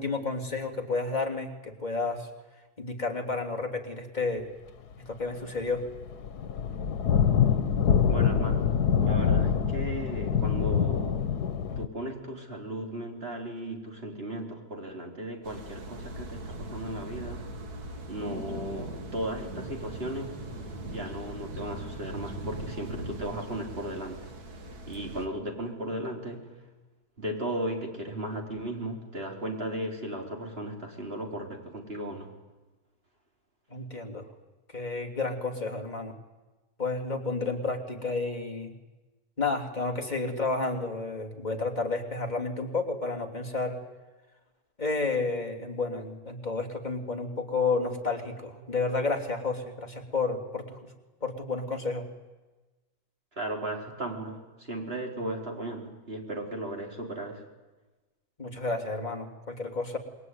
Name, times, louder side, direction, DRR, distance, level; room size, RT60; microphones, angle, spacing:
voice 1, 0.0-2.3 2.8-4.5 5.1-5.8 33.7-34.3 34.7-36.1 36.8-38.7 39.4-43.8 44.8-50.8 51.2-52.1 58.4-60.0, left 3 dB, 25° left, 1 dB, 3.1 m, -31 dB
sound 1, 5.2-5.4 5.6-11.9, left 7 dB, 85° left, 1.7 m, -25 dB
voice 2, 8.1-8.7 9.0-11.2 11.8-17.4 18.1-20.4 20.9-24.2 24.9-26.4 27.2-32.3 53.4-57.4, right 1 dB, 40° right, 1 dB, 4.4 m, -36 dB
sound 2, 15.4-25.3, right 1 dB, 75° right, 2.6 m, -40 dB
27.5 x 21.5 x 9.5 m, 1.2 s
omnidirectional pair, 1.6 m